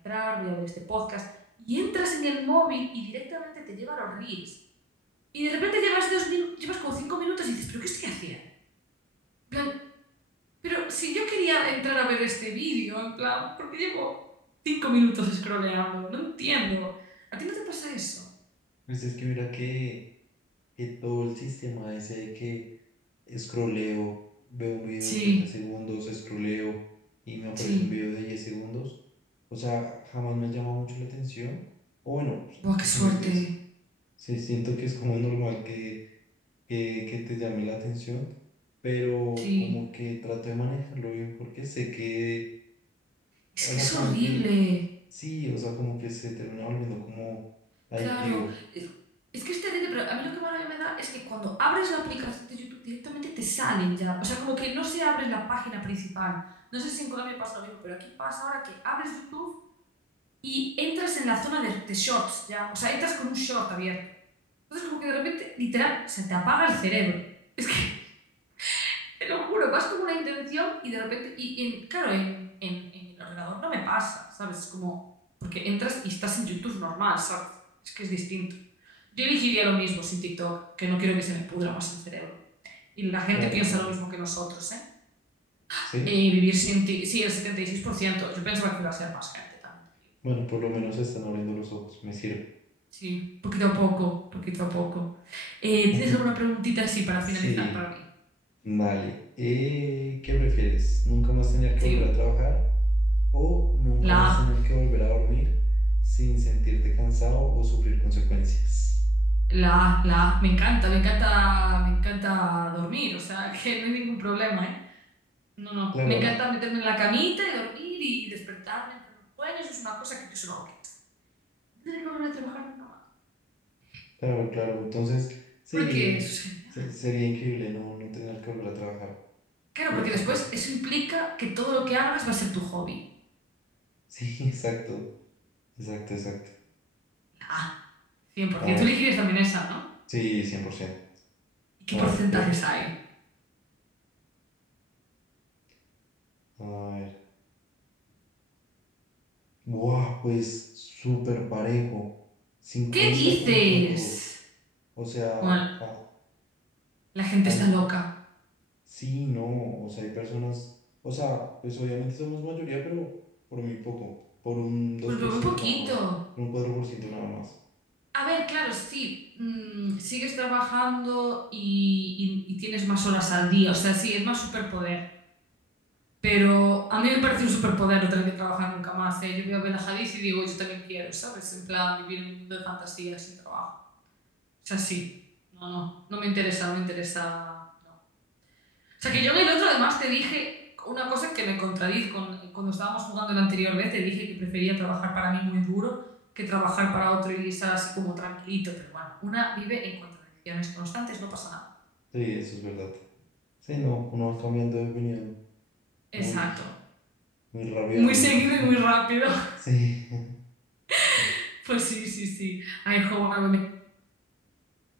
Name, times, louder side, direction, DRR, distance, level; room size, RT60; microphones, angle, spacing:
voice 1, 0.0-1.2 1.6-4.4 5.3-8.4 9.5-9.8 10.6-14.1 14.7-16.9 17.3-18.3 25.0-25.4 27.6-27.9 32.6-33.5 39.4-39.7 43.6-44.9 48.0-48.5 48.8-48.9 49.3-56.4 56.7-59.5 60.4-64.0 64.7-67.2 67.6-67.9 68.6-74.1 74.4-75.0 75.4-77.4 78.0-78.5 79.1-82.3 83.0-84.8 85.7-89.7 93.0-97.9 101.8-102.0 104.0-104.4 109.5-114.8 115.6-119.0 119.4-120.6 121.8-122.9 125.7-126.9 129.7-133.0 137.4-137.7 138.4-139.8 141.9-142.9 152.9-154.3 155.4-155.7 157.1-158.1 165.1-166.2 168.1-175.0 176.2-183.7 184.7-185.0 185.5-187.6 189.0-190.5 190.8-196.0 196.4-200.1 200.5-201.6 206.1-206.5 207.9-209.6 210.9-213.6, right 1 dB, 55° right, 0 dB, 0.5 m, -27 dB
voice 2, 18.9-20.0 20.8-22.6 23.3-24.1 24.5-26.8 27.3-28.9 29.5-31.6 32.1-32.5 32.8-33.3 34.2-36.0 36.7-38.3 38.8-42.4 43.6-44.5 45.1-47.4 47.9-48.5 83.3-83.9 85.8-86.1 90.2-92.4 96.1-96.2 97.3-97.8 98.6-102.6 103.3-105.5 106.1-109.0 115.9-116.3 124.2-125.3 125.7-126.2 126.7-129.1 129.9-130.4 134.1-135.0 135.8-136.4 138.6-138.9 140.1-140.9 141.9-142.6 146.6-147.1 149.7-152.0 152.6-154.1 155.0-156.0 157.4-157.6 158.9-160.7 161.0-163.1 163.5-164.1 164.4-165.9 166.4-167.5 189.1-189.3 202.1-202.9 203.6-205.3 206.2-206.6 207.5-208.7 209.7-210.4 211.2-211.3, left 2 dB, 45° left, -1 dB, 0.5 m, -31 dB
sound 1, 100.3-112.1, right 1 dB, 75° left, 1.1 m, -22 dB
2.5 x 2.1 x 2.9 m, 0.71 s
head